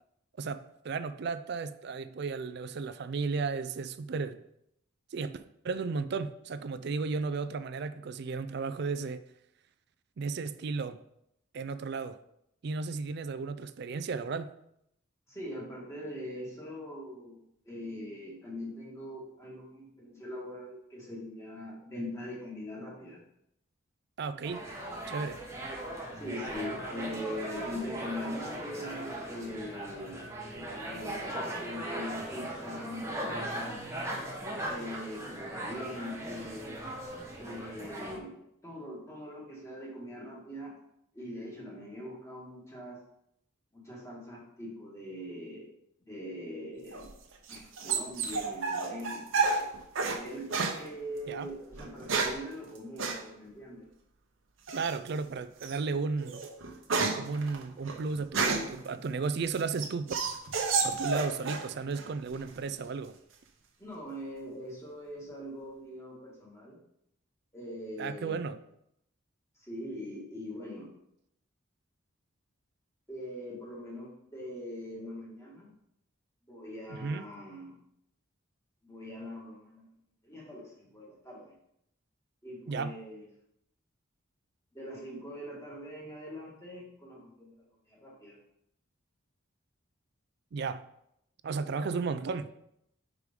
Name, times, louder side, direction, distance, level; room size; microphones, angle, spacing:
voice 1, 0.4-4.4 5.1-9.2 10.2-11.0 11.5-12.2 12.6-14.5 24.2-24.6 25.1-25.4 51.3-51.5 54.7-56.5 57.1-60.1 60.8-63.2 68.0-68.6 76.9-77.2 82.7-82.9 90.5-90.9 91.4-92.5, right 4 dB, 55° right, 0.4 m, -34 dB
voice 2, 15.3-17.4 17.6-23.2 26.2-30.2 30.5-31.3 31.6-33.8 34.7-36.8 37.4-38.4 38.6-40.7 41.1-43.0 43.7-45.7 46.0-47.1 47.5-49.7 50.0-50.5 50.8-53.8 63.8-66.8 67.5-68.4 69.6-70.9 73.1-75.7 76.5-77.7 78.8-79.9 80.2-81.5 82.4-83.2 84.7-88.4, left 1 dB, 15° left, 1.9 m, -42 dB
Palm Springs Mexican Restaurant Patio Ambience, 24.4-38.2, right 1 dB, 15° right, 0.9 m, -38 dB
dog max whine howl bark strange guttural sounds, 46.9-50.2 50.5-50.8 51.7-52.5 53.0-53.2 54.7-55.1 55.6-55.8 56.2-58.8 59.3-61.7 61.9-62.6, right 4 dB, 70° right, 0.9 m, -31 dB
4.9 x 4.8 x 5.3 m
head